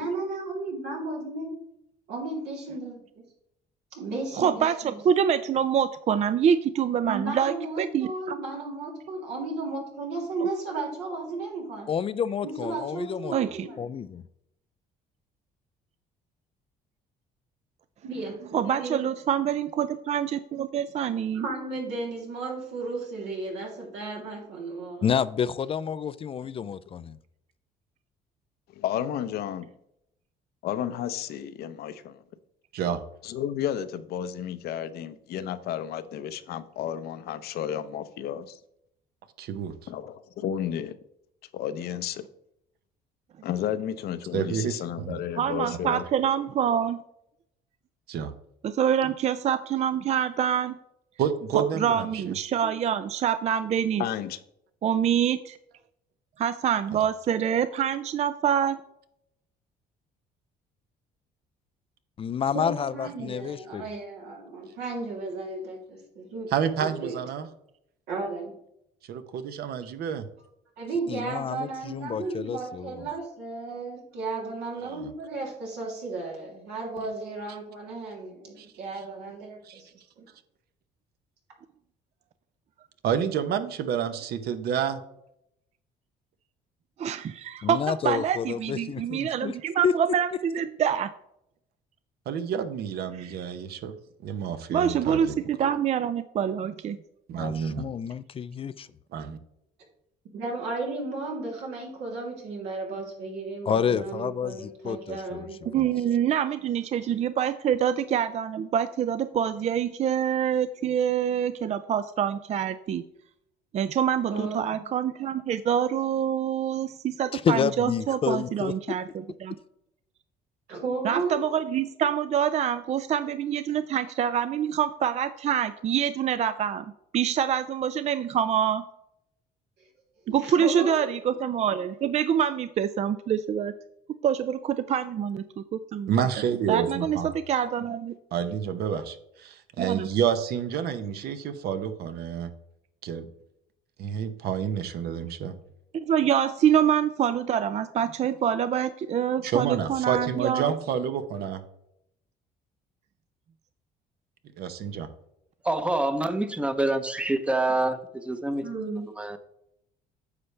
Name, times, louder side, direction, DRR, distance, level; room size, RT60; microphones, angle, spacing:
voice 1, 0.0-1.5 2.1-3.0 3.9-5.0 7.1-11.9 12.4-13.8 18.0-18.3 18.6-19.1 21.3-25.2 62.5-66.5 66.8-67.2 68.1-68.6 70.8-79.9 80.2-80.3 100.3-105.7 114.3-114.8 120.7-121.4 130.2-131.1 158.5-159.1, right 3 dB, 85° right, -1 dB, 3.0 m, -34 dB
voice 2, 4.4-8.4 13.3-13.7 18.5-21.5 45.4-47.0 48.6-50.7 51.5-54.1 54.8-55.6 56.4-58.8 87.0-91.1 93.2-93.3 94.7-97.0 105.7-113.0 113.7-119.5 121.0-126.8 127.1-128.8 130.3-133.7 134.2-136.1 136.7-138.1 139.8-140.1 145.9-150.7, right 9 dB, 40° right, 13 dB, 0.4 m, -26 dB
voice 3, 11.9-13.3 13.8-14.2 25.0-27.2 62.2-63.8 71.1-72.9 87.6-89.6 89.8-89.9 97.4-98.9 103.7-105.5 105.8-105.9 117.3-119.0, left 7 dB, 35° left, 16 dB, 0.4 m, -29 dB
voice 4, 28.8-29.7 30.6-32.2 33.2-38.6 39.9-41.0 41.5-42.2 43.4-46.0 54.0-54.4, left 10 dB, 70° left, 12 dB, 0.7 m, -32 dB
voice 5, 39.4-39.7 44.3-45.2 45.6-46.0 48.1-48.3 51.2-52.3 66.5-67.5 69.1-70.3 74.9-75.1 78.6-78.7 79.7-79.8 83.0-85.0 92.3-93.9 94.2-95.3 97.3-97.9 99.1-99.4 136.1-137.3 138.3-142.5 143.0-143.3 144.0-145.6 149.4-151.6 154.6-155.1, right 8 dB, 70° right, 10 dB, 0.9 m, -29 dB
voice 6, 155.6-158.6 159.2-159.4, right 2 dB, 5° right, 10 dB, 0.7 m, -26 dB
9.7 x 6.7 x 3.3 m, 0.78 s
cardioid pair, 110°, 17 cm